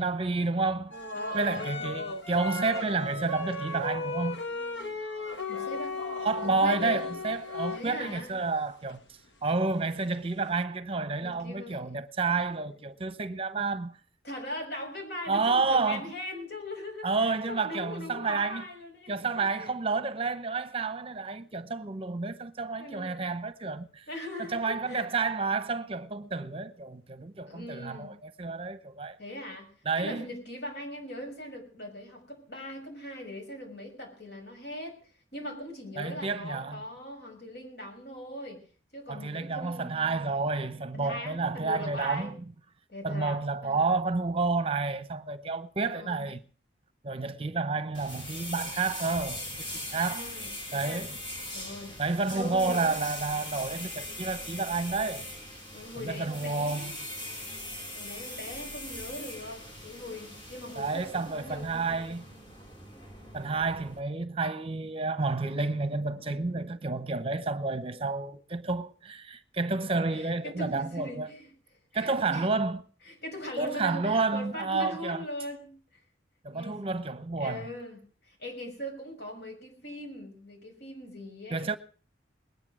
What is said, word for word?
Navi đúng không? Với lại cái cái cái ông sếp đây là ngày xưa đóng được ký bằng anh đúng không? Hot boy đấy, ông sếp ông Quyết đấy ngày xưa là kiểu ừ ngày xưa nhật ký bằng anh cái thời đấy là ông ấy kiểu đẹp trai rồi kiểu thư sinh dã man. Thật ra đóng cái vai nó cũng hên chứ. Ờ nhưng mà kiểu sau này anh kiểu sau này anh không lớn được lên nữa hay sao ấy nên là anh kiểu trông lùn lùn đấy, xong trông anh kiểu hèn hèn phát trưởng. Trông anh vẫn đẹp trai mà trông kiểu công tử ấy, kiểu kiểu đúng kiểu công tử Hà Nội ngày xưa đấy kiểu vậy. Thế hả? Đấy. Đợt nhật ký bằng anh em nhớ em xem được đợt đấy học cấp ba, cấp hai để xem được mấy tập thì là nó hết. Nhưng mà cũng chỉ nhớ đấy, là có, có Hoàng Thùy Linh đóng thôi. Chứ còn Hoàng Thùy Linh đóng là phần hai rồi, phần một mới là cái anh này đóng. Phần một là có Văn Hugo này, xong rồi cái ông Quyết đấy này. Rồi nhật ký bằng anh là một cái bạn khác cơ, cái chị khác. Đấy. Đấy Văn Hugo là là là nổi lên nhật ký bằng ký bằng anh đấy. Đấy Văn Hugo. Đấy xong rồi phần hai phần hai thì mới thay Hoàng Thùy Linh là nhân vật chính rồi các kiểu kiểu đấy, xong rồi về sau kết thúc kết thúc series đấy cũng là đáng buồn luôn. Kết thúc hẳn luôn. Kết thúc hẳn luôn. hẳn luôn. Ờ, kiểu kiểu bắt hút luôn kiểu cũng buồn. Ừ. Ê, ngày xưa cũng có mấy cái phim, mấy cái phim gì ấy. Trước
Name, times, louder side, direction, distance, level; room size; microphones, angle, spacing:
voice 1, 0.0-1.0 1.3-4.4 6.2-9.0 9.4-14.0 15.3-16.1 17.0-18.6 19.1-24.1 24.5-29.2 29.8-30.3 36.0-36.8 39.1-42.4 43.0-46.4 47.0-50.3 50.7-51.2 52.0-55.3 56.0-57.0 60.8-62.2 63.3-71.3 71.9-72.8 73.6-75.2 76.4-77.7 81.5-81.8, right 3 dB, 30° right, 0.8 m, -30 dB
sound 1, 0.9-8.3 8.9-9.0 9.5-9.6 10.2-10.3 10.5-10.6, left 3 dB, 80° left, 1.6 m, -35 dB
voice 2, 1.2-1.9 5.5-5.9 6.4-7.0 7.7-8.3 11.2-11.8 14.2-19.7 22.8-23.3 24.1-25.0 27.5-28.1 29.2-29.7 30.0-35.0 35.3-38.6 38.9-40.3 40.9-42.3 42.9-43.9 45.8-46.3 50.1-51.0 51.5-52.0 52.3-53.1 55.7-57.0 57.9-62.1 69.8-71.5 71.9-72.6 73.1-75.7 76.5-76.9 77.4-78.0 78.3-81.7, left 1 dB, 65° left, 6.1 m, -40 dB
sound 2, 47.9-64.0, left 1 dB, 30° left, 5.0 m, -41 dB
20.5 x 10.0 x 6.1 m
head